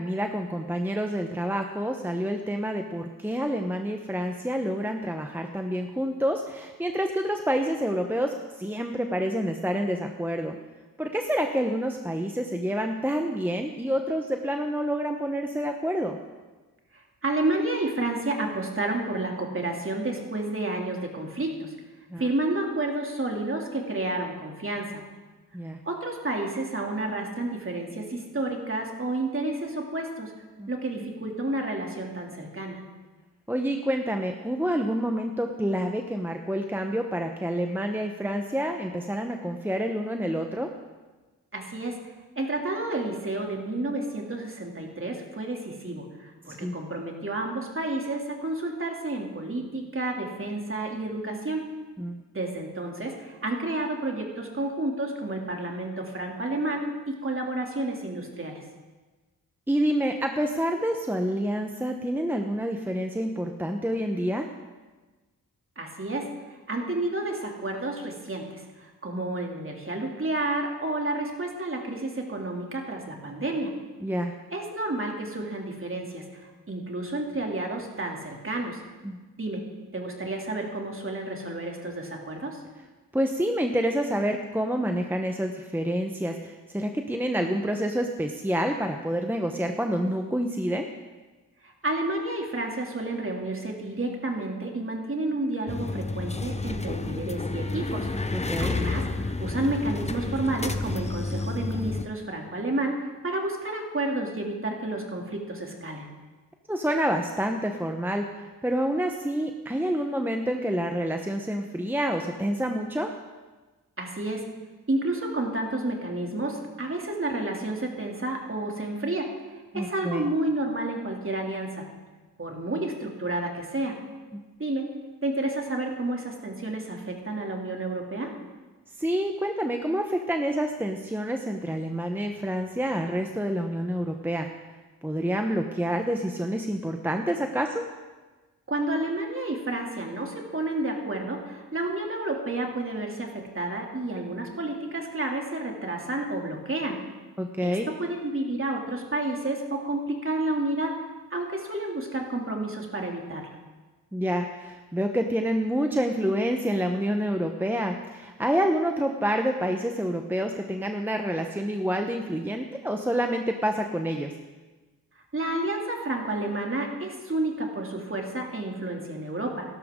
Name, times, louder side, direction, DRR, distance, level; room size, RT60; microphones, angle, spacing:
voice 1, 0.0-10.5 11.0-16.2 22.1-22.2 25.5-25.8 30.6-30.7 33.5-40.7 46.6-46.7 52.0-52.2 59.7-64.5 74.0-74.4 79.0-79.2 79.6-79.7 83.1-90.9 98.3-98.7 106.7-108.2 108.6-113.1 119.7-120.3 129.0-134.5 135.0-137.8 147.4-147.9 154.1-164.3, equal, 5° right, 4 dB, 1.0 m, -28 dB
voice 2, 17.2-21.7 22.2-25.0 25.9-30.3 30.7-32.8 41.5-41.9 42.4-51.6 52.3-58.6 65.8-66.2 66.5-73.7 74.5-78.8 79.4-79.6 79.9-82.6 91.6-98.1 98.6-106.1 114.0-114.4 114.9-119.3 119.7-121.8 122.4-123.9 124.6-124.8 125.2-128.3 138.7-147.0 147.6-150.9 151.3-153.5 165.3-169.6, right 2 dB, 35° right, 1 dB, 2.8 m, -30 dB
sound 1, 95.7-102.1, left 3 dB, 20° left, 0.8 m, -30 dB
17.0 x 12.5 x 3.8 m, 1.3 s
cardioid pair, 55°, 36 cm